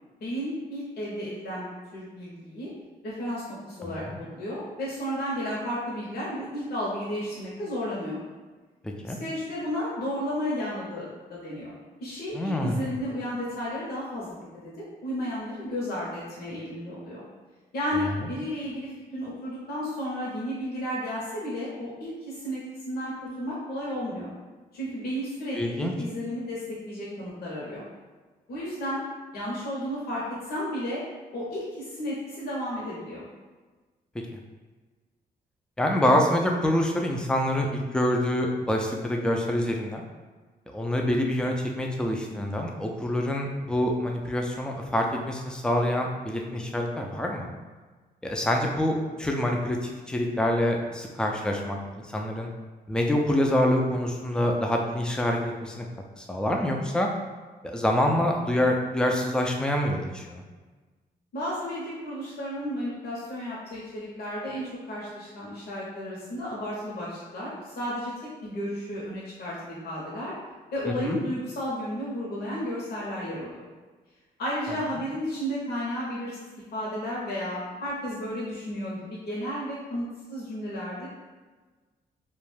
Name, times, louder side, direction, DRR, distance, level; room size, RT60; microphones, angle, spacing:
voice 1, 0.2-1.7 1.9-2.7 3.0-8.2 9.0-11.7 12.0-14.3 14.6-14.7 15.0-17.2 17.7-24.3 24.7-27.8 28.5-29.0 29.3-31.0 31.3-33.3 61.3-68.1 68.4-70.3 70.7-73.7 74.4-76.4 76.7-81.1, equal, 70° left, -7 dB, 0.8 m, -33 dB
voice 2, 3.8-4.2 8.8-9.2 12.3-12.8 18.2-18.3 25.6-25.9 34.3-34.4 35.8-40.0 40.7-47.5 48.2-51.8 52.1-52.5 52.9-55.9 56.2-57.1 57.6-60.4 70.9-71.2, left 1 dB, 5° left, 1 dB, 0.3 m, -26 dB
2.3 x 2.2 x 3.1 m, 1.3 s
cardioid pair, 100°, 17 cm